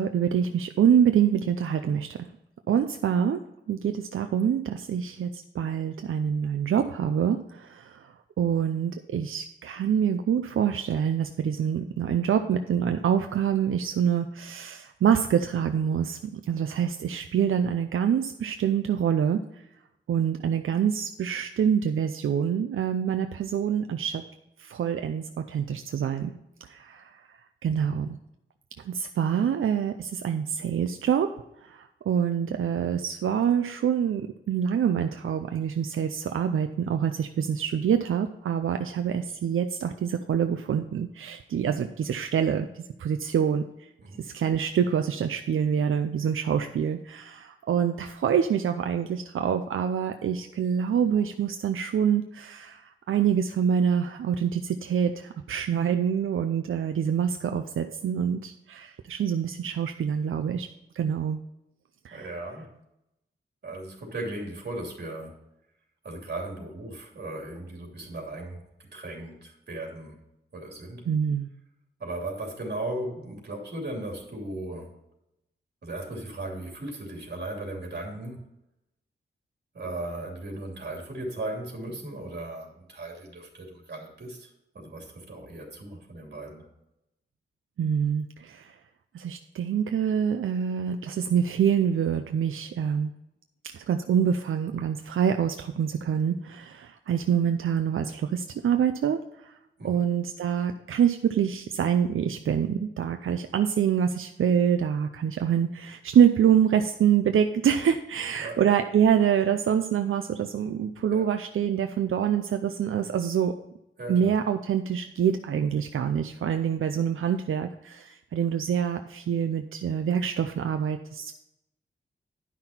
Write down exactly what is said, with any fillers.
über die ich mich unbedingt mit dir unterhalten möchte. Und zwar geht es darum, dass ich jetzt bald einen neuen Job habe und ich kann mir gut vorstellen, dass bei diesem neuen Job mit den neuen Aufgaben ich so eine Maske tragen muss. Also das heißt, ich spiele dann eine ganz bestimmte Rolle und eine ganz bestimmte Version äh, meiner Person, anstatt vollends authentisch zu sein. Genau. Und zwar äh, ist es ein Sales-Job und äh, es war schon lange mein Traum, eigentlich im Sales zu arbeiten, auch als ich Business studiert habe. Aber ich habe erst jetzt auch diese Rolle gefunden, die, also diese Stelle, diese Position, dieses kleine Stück, was ich dann spielen werde, wie so ein Schauspiel. Und da freue ich mich auch eigentlich drauf, aber ich glaube, ich muss dann schon einiges von meiner Authentizität abschneiden und äh, diese Maske aufsetzen und das schon so ein bisschen schauspielern, glaube ich. Genau. Ja, also es kommt ja gelegentlich vor, dass wir, also gerade im Beruf, äh, irgendwie so ein bisschen da reingedrängt werden oder sind. Mhm. Aber wa- was genau glaubst du denn, dass du, also erstmal ist die Frage, wie fühlst du dich allein bei dem Gedanken, äh, entweder nur einen Teil von dir zeigen zu müssen oder einen Teil, den du, der du gar nicht bist? Also was trifft auch eher zu von den beiden? Mhm. Also ich denke, äh, dass es mir fehlen wird, mich ähm, so ganz unbefangen und ganz frei ausdrücken zu können, weil ich momentan noch als Floristin arbeite. Hm. Und da kann ich wirklich sein, wie ich bin. Da kann ich anziehen, was ich will. Da kann ich auch in Schnittblumenresten bedeckt oder Erde oder sonst noch was oder so ein Pullover stehen, der von Dornen zerrissen ist. Also so Ja, klar. mehr authentisch geht eigentlich gar nicht. Vor allen Dingen bei so einem Handwerk, bei dem du sehr viel mit äh, Werkstoffen arbeitest,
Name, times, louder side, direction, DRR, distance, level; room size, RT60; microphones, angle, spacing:
voice 1, 0.0-2.2 2.7-3.4 3.7-19.6 20.1-24.2 24.6-26.3 26.7-27.2 27.6-28.2 28.8-31.3 31.6-43.9 44.2-60.7 60.9-61.4 62.0-62.3 71.1-71.5 87.8-88.7 89.1-93.1 93.7-99.6 99.8-113.5 114.1-121.3, right 8 dB, 90° right, 7 dB, 0.6 m, -26 dB
voice 2, 62.1-62.7 63.6-65.3 66.0-68.6 68.9-70.2 70.5-71.0 72.0-74.9 75.8-78.4 79.7-86.7 99.8-100.0 108.4-108.6 111.1-111.2 114.0-114.3, right 2 dB, 55° right, 0 dB, 2.9 m, -37 dB
11.0 x 5.9 x 4.3 m, 0.85 s
wide cardioid pair, 145°, 21 cm